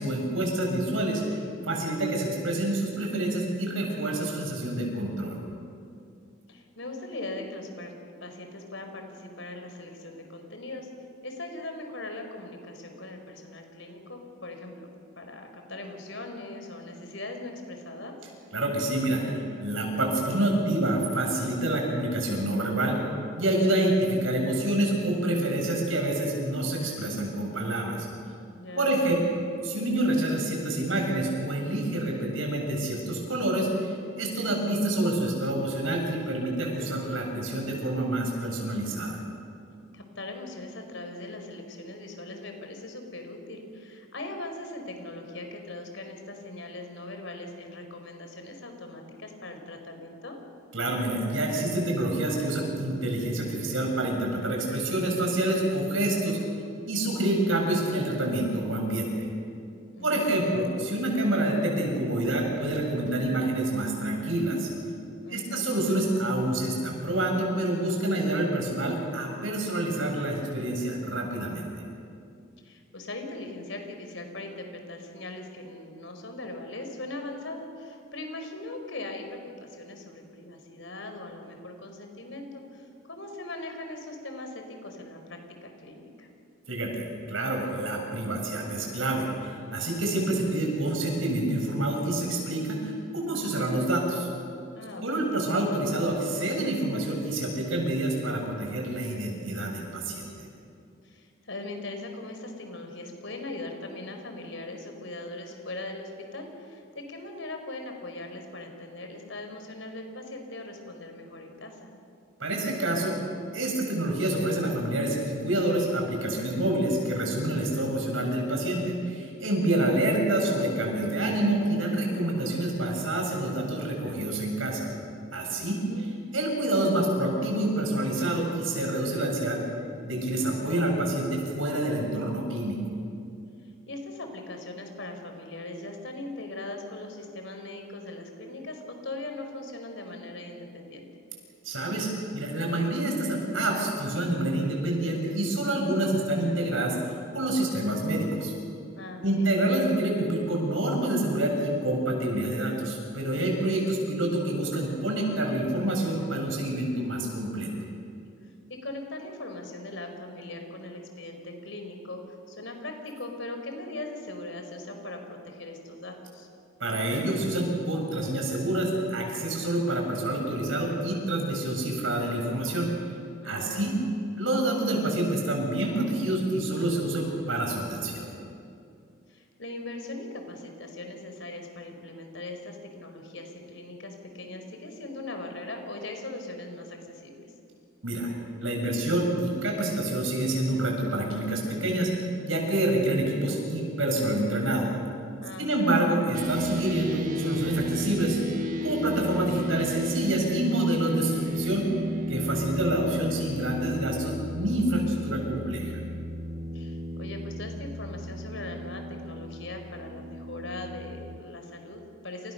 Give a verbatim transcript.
o encuestas visuales, facilita que se expresen sus preferencias y refuerza su sensación de control. Me gusta la idea de que los par- pacientes puedan participar en la selección de contenidos. Eso ayuda a mejorar la comunicación con el personal clínico, por ejemplo, para captar emociones o necesidades no expresadas. Claro que sí, mira, la participación activa facilita la comunicación no verbal y ayuda a identificar emociones o preferencias que a veces no se expresan con palabras. Por Ya. ejemplo, si un niño rechaza ciertas imágenes o elige repetidamente ciertos colores, esto da pistas sobre su estado emocional y permite ajustar la atención de forma más personalizada. Captar emociones a través de las selecciones visuales me parece súper útil. ¿Hay avances en tecnología que traduzcan estas señales no verbales en recomendaciones automáticas para el tratamiento? Claro, mira, ya existen tecnologías que usan inteligencia artificial para interpretar expresiones faciales o gestos y sugerir cambios en el tratamiento o ambiente. Por ejemplo, si una cámara detecta incomodidad, puede recomendar imágenes más tranquilas. Estas Ujú. soluciones aún se están probando, pero buscan ayudar al personal a personalizar la experiencia rápidamente. Usar inteligencia artificial para interpretar señales que no son verbales suena avanzado, pero imagino que hay preocupaciones sobre privacidad o a lo mejor consentimiento. ¿Cómo se manejan esos temas éticos en la práctica clínica? Fíjate, claro, la privacidad es clave, así que siempre se pide consentimiento informado y se explica cómo se usarán los datos. Ah, Solo el ok. personal autorizado accede a la información y se aplican medidas para proteger la identidad del paciente. Sabes, me interesa cómo estas tecnologías pueden ayudar también a familiares o cuidadores fuera del hospital. ¿De qué manera pueden apoyarles para entender el estado emocional del paciente o responder mejor en casa? Para ese caso, estas tecnologías ofrecen a familiares y cuidadores aplicaciones móviles que resumen el estado emocional del paciente, envían alertas sobre cambios de ánimo y dan recomendaciones basadas en los datos recogidos en casa. Así, Mm. el cuidado es más proactivo y personalizado y se reduce la ansiedad de quienes apoyan al paciente fuera del entorno clínico. ¿Y estas aplicaciones para familiares ya están integradas con los sistemas médicos de las clínicas o todavía no funcionan de manera independiente? ¿Sabes? Mira, la mayoría de estas apps funcionan de manera independiente y solo algunas están integradas con los sistemas médicos. Ah, Integrarlas requiere cumplir con normas de seguridad y compatibilidad de datos, pero hay proyectos piloto que buscan conectar la información para un seguimiento más completo. y conectar la información de la familiar con el expediente clínico suena práctico, pero ¿qué medidas de seguridad se usan para proteger estos datos? Para ello se usan contraseñas seguras, acceso solo para personal autorizado y transmisión cifrada de la información. Ah, Así, los datos del paciente están bien protegidos y solo se usan para su atención. la inversión y capacitación necesarias para implementar estas tecnologías en clínicas pequeñas sigue siendo una barrera o ya hay soluciones más accesibles. Mira, la inversión y capacitación sigue siendo un reto para clínicas pequeñas, ya que requieren equipos y personal entrenado. Sin Ah, embargo, están sugiriendo soluciones accesibles como plataformas digitales sencillas y modelos de suscripción que facilitan la adopción sin grandes gastos ni infraestructura compleja. oye, pues toda esta información sobre la nueva tecnología para la mejora de la salud parece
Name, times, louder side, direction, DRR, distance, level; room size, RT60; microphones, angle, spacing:
voice 1, 0.0-5.4 18.5-19.2 19.6-23.0 23.3-28.1 28.7-39.2 50.7-56.4 56.9-59.3 60.0-64.7 65.3-71.7 86.7-94.3 95.0-100.3 112.4-113.1 113.5-124.9 125.3-125.8 126.3-129.6 130.0-132.8 141.6-148.5 149.2-157.7 166.8-172.9 173.4-174.0 174.4-178.4 188.0-188.3 188.6-194.9 195.6-198.4 198.8-201.9 202.3-206.0, right 1 dB, 90° right, 1 dB, 7.6 m, -27 dB
voice 2, 6.5-7.9 8.2-10.9 11.2-14.9 15.2-18.2 28.4-29.2 39.9-50.4 59.9-60.7 65.2-65.7 72.6-86.3 94.7-95.3 101.0-111.9 125.5-126.1 133.6-141.1 148.9-149.5 158.4-166.5 173.4-174.0 179.3-187.5 195.4-195.9 206.7-212.5, left 2 dB, 70° left, 4 dB, 4.9 m, -40 dB
sound 1, 196.3-211.4, equal, 45° right, 1.5 m, -33 dB
29.5 x 29.0 x 6.9 m, 2.5 s
head